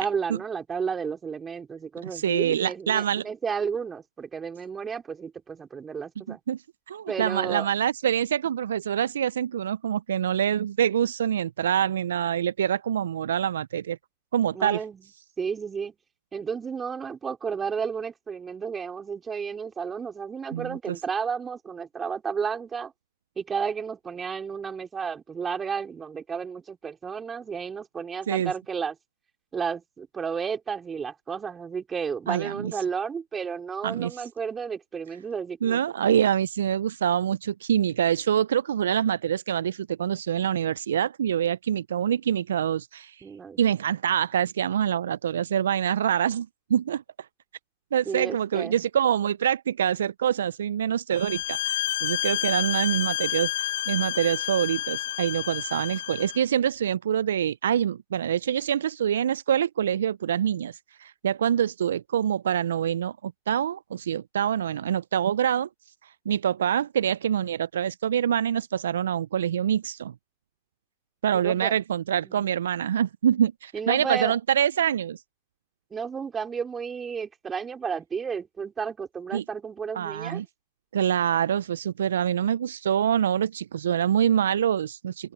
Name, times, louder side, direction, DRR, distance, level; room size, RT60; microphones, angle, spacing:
voice 1, 0.0-6.4 7.1-7.7 14.5-15.0 15.4-15.9 16.3-22.9 23.4-28.9 29.5-35.8 43.2-43.6 48.1-48.8 71.4-71.7 72.2-72.6 73.7-74.4 75.9-80.4, right 6 dB, 20° right, 4.2 m, -32 dB
voice 2, 2.0-3.3 6.3-6.6 6.9-14.0 14.3-14.8 20.5-21.0 28.3-28.5 32.3-32.7 33.8-34.1 35.6-43.2 43.6-47.0 47.9-65.7 66.3-70.1 71.2-75.2 79.3-79.4 79.9-80.5 80.9-85.3, right 9 dB, 75° right, 0.4 m, -25 dB
sound 1, 51.1-56.4, left 14 dB, 65° left, 0.5 m, -29 dB
open air
hypercardioid pair, 110°, 0 cm